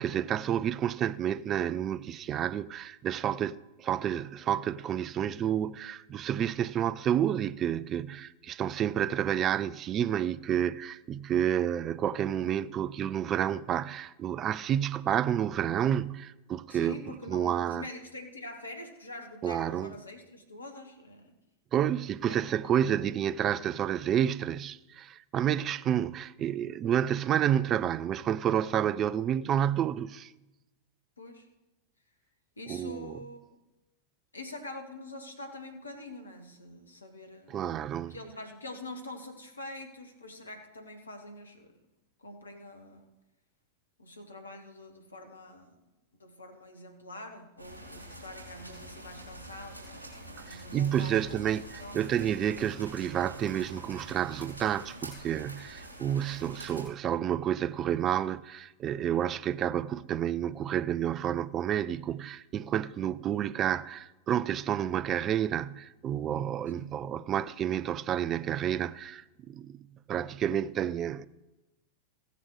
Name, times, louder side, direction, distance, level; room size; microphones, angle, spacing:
voice 1, 0.0-17.0 17.3-17.8 19.4-19.9 21.7-30.3 32.7-33.1 37.5-38.2 50.5-71.3, right 10 dB, 30° right, 0.4 m, -30 dB
voice 2, 16.7-21.3 22.3-22.9 31.2-31.5 32.6-33.5 34.3-37.6 38.1-41.8 42.2-43.1 44.0-45.8 46.2-51.4 51.8-52.0 66.8-67.0, left 2 dB, 80° left, 1.4 m, -45 dB
sound 1, 47.6-56.9, right 1 dB, 80° right, 2.8 m, -46 dB
15.0 x 6.7 x 4.8 m
figure-of-eight pair, 90°, 0 cm